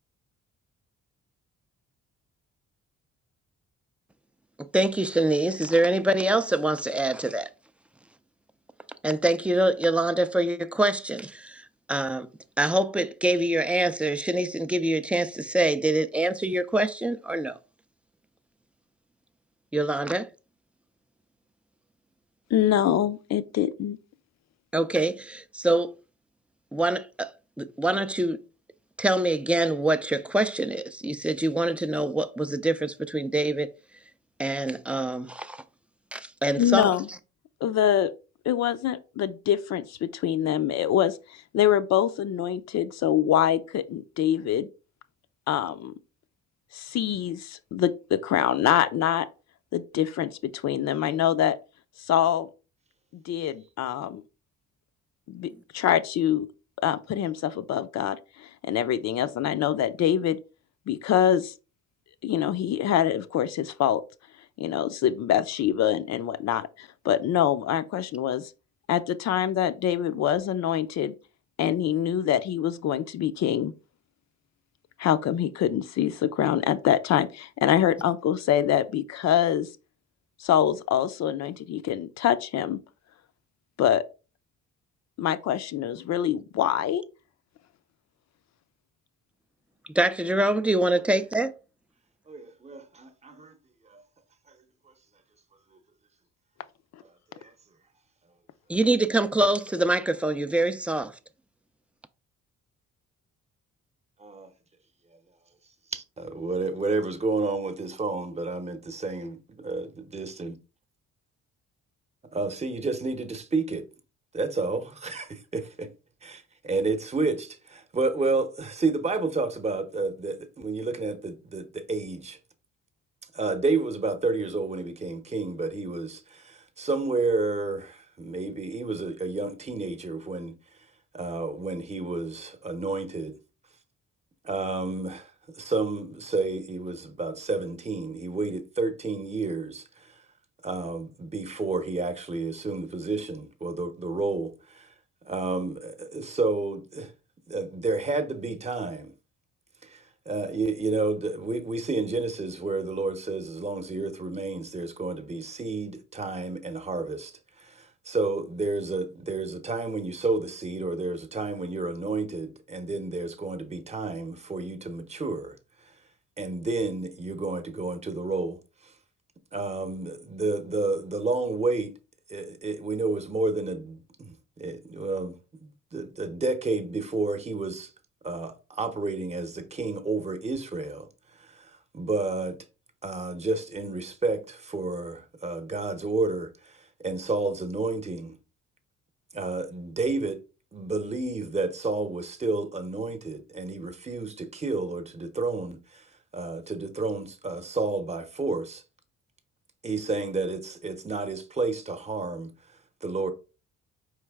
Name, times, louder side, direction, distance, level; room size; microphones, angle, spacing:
voice 1, 4.6-7.5 9.0-11.6 11.9-12.3 12.6-17.6 19.7-20.3 24.7-25.9 26.7-27.3 27.6-28.4 29.0-33.7 34.4-35.6 36.1-36.9 89.9-91.5 98.7-101.1, right 1 dB, 5° right, 0.3 m, -25 dB
voice 2, 22.5-24.0 36.6-37.1 37.6-38.1 38.5-41.2 41.5-44.7 45.5-45.9 46.7-49.3 49.7-51.6 52.0-52.5 53.3-54.2 55.3-56.5 56.8-60.4 60.9-61.5 62.2-64.0 64.6-68.5 68.9-71.2 71.6-73.7 75.0-79.7 80.4-82.8 83.8-84.0 85.2-87.0, left 10 dB, 60° left, 0.5 m, -25 dB
voice 3, 92.3-93.5 93.9-94.0 97.0-97.5 104.2-104.5 105.9-110.5 112.3-113.9 114.3-115.9 116.2-122.4 123.3-130.5 131.1-133.3 134.4-140.2 140.6-144.9 145.2-147.1 147.5-149.1 149.8-165.6 165.8-166.0 166.4-168.9 169.5-171.9 172.3-177.9 178.2-182.6 183.0-188.4 189.3-190.4 190.7-198.8 199.8-203.3, right 3 dB, 20° right, 0.8 m, -30 dB
4.7 x 3.2 x 3.4 m
cardioid pair, 90°, 30 cm